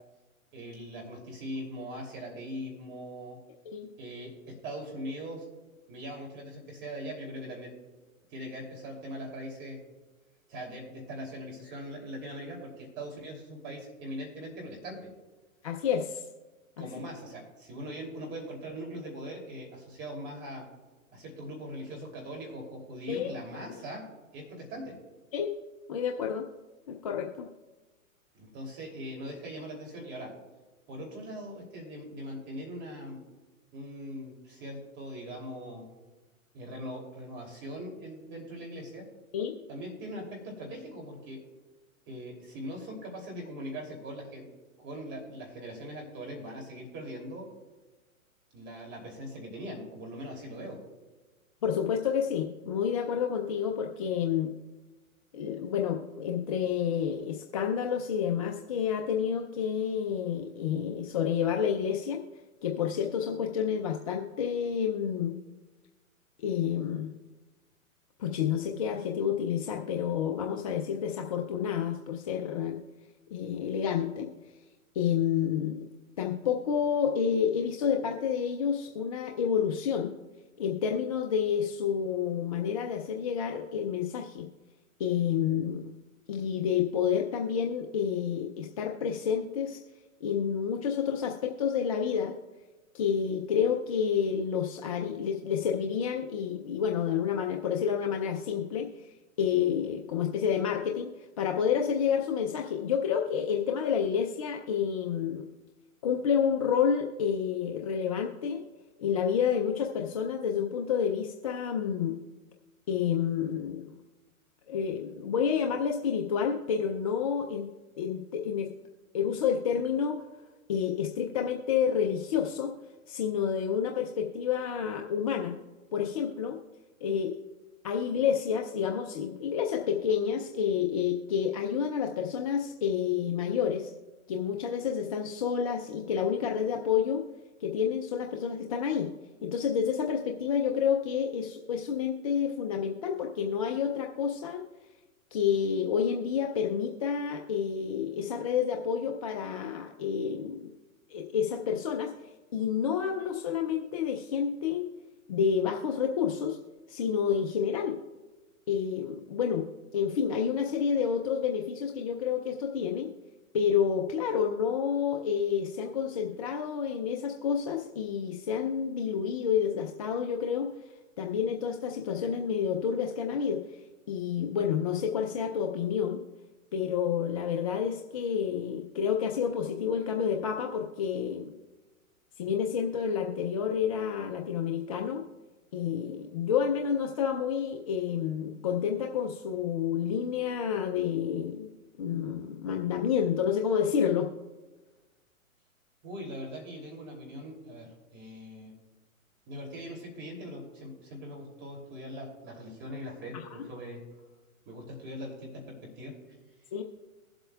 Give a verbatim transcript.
el agnosticismo, hacia el ateísmo. Eh, Estados Unidos me llama mucho la atención que sea de allá, pero yo creo que también tiene que haber empezado el tema de las raíces, o sea, de, de esta nacionalización latinoamericana, porque Estados Unidos es un país eminentemente protestante. Así es. Como Así. más, o sea, si uno, uno puede encontrar núcleos de poder eh, asociados más a, a ciertos grupos religiosos católicos o judíos, sí. La masa es protestante. Sí, muy de acuerdo, es correcto. Entonces, eh, no deja de llamar la atención. Y ahora, por otro lado, este de, de mantener una un cierto, digamos, eh, reno, renovación en, dentro de la iglesia, ¿sí? También tiene un aspecto estratégico, porque eh, si no son capaces de comunicarse con, la, con la, las generaciones actuales, van a seguir perdiendo la, la presencia que tenían, o por lo menos así lo veo. Por supuesto que sí, muy de acuerdo contigo, porque, bueno, entre escándalos y demás que ha tenido que eh, sobrellevar la iglesia, que por cierto son cuestiones bastante, eh, pues no sé qué adjetivo utilizar, pero vamos a decir desafortunadas por ser eh, elegante, eh, tampoco eh, he visto de parte de ellos una evolución en términos de su manera de hacer llegar el mensaje eh, y de poder también eh, estar presentes en muchos otros aspectos de la vida que creo que los, les, les servirían y, y bueno, de alguna manera, por decirlo de alguna manera simple, eh, como especie de marketing, para poder hacer llegar su mensaje. Yo creo que el tema de la iglesia eh, cumple un rol eh, relevante en la vida de muchas personas desde un punto de vista, eh, eh, voy a llamarle espiritual, pero no en, en, en el, el uso del término eh, estrictamente religioso, sino de una perspectiva humana. Por ejemplo, eh, hay iglesias, digamos, iglesias pequeñas eh, eh, que ayudan a las personas eh, mayores, que muchas veces están solas y que la única red de apoyo que tienen son las personas que están ahí. Entonces, desde esa perspectiva yo creo que es, es un ente fundamental, porque no hay otra cosa que hoy en día permita eh, esas redes de apoyo para eh, esas personas. Y no hablo solamente de gente de bajos recursos, sino en general. Eh, bueno, en fin, hay una serie de otros beneficios que yo creo que esto tiene, pero claro, no eh, se han concentrado en esas cosas y se han diluido y desgastado, yo creo, también en todas estas situaciones medio turbias que han habido. Y bueno, no sé cuál sea tu opinión, pero la verdad es que creo que ha sido positivo el cambio de papa, porque si bien es cierto el anterior era latinoamericano, eh, yo al menos no estaba muy eh, contenta con su línea de mm, mandamiento, no sé cómo decirlo. Uy, la verdad que yo tengo una opinión, a ver, eh, de verdad yo no soy creyente, pero siempre, siempre me gustó estudiar la, las religiones y la fe, incluso me, me gusta estudiar las distintas perspectivas. Sí.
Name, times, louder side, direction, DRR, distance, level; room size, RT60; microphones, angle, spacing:
voice 1, 0.5-3.4 4.0-4.3 4.6-5.4 5.9-7.7 8.3-9.8 10.5-15.0 16.8-20.6 21.1-24.0 24.3-24.9 28.3-30.3 30.9-33.2 33.7-35.8 36.5-39.1 39.7-41.4 42.1-44.5 44.8-47.5 48.5-50.8 196.0-198.7 199.5-204.0 204.7-206.1, equal, 25° right, 0 dB, 2.9 m, -41 dB
voice 2, 15.6-16.2 16.8-16.9 23.1-23.3 25.3-25.5 25.9-26.5 26.9-27.5 39.3-39.6 51.6-54.5 55.3-62.2 62.6-65.4 66.4-67.1 68.2-72.8 73.3-74.3 74.9-75.8 76.2-80.1 80.6-84.5 85.0-85.9 86.3-89.8 90.2-92.4 92.9-98.9 99.4-105.5 106.0-108.6 109.0-112.2 112.9-113.9 114.7-117.7 118.0-118.7 119.1-120.2 120.7-122.7 123.1-125.5 125.9-126.6 127.0-127.4 127.8-133.9 134.3-137.3 137.6-139.1 139.4-144.6 145.3-150.7 151.1-152.1 152.5-154.9 155.3-156.6 156.9-158.0 158.7-159.7 159.9-163.1 163.5-170.7 171.2-173.6 174.1-176.2 176.7-181.5 182.4-185.2 185.7-191.7 192.0-194.3 203.3-203.6 206.7-206.8, left 7 dB, 30° left, 2 dB, 0.4 m, -29 dB
22.5 x 7.9 x 2.3 m, 1.2 s
hypercardioid pair, 135°, 42 cm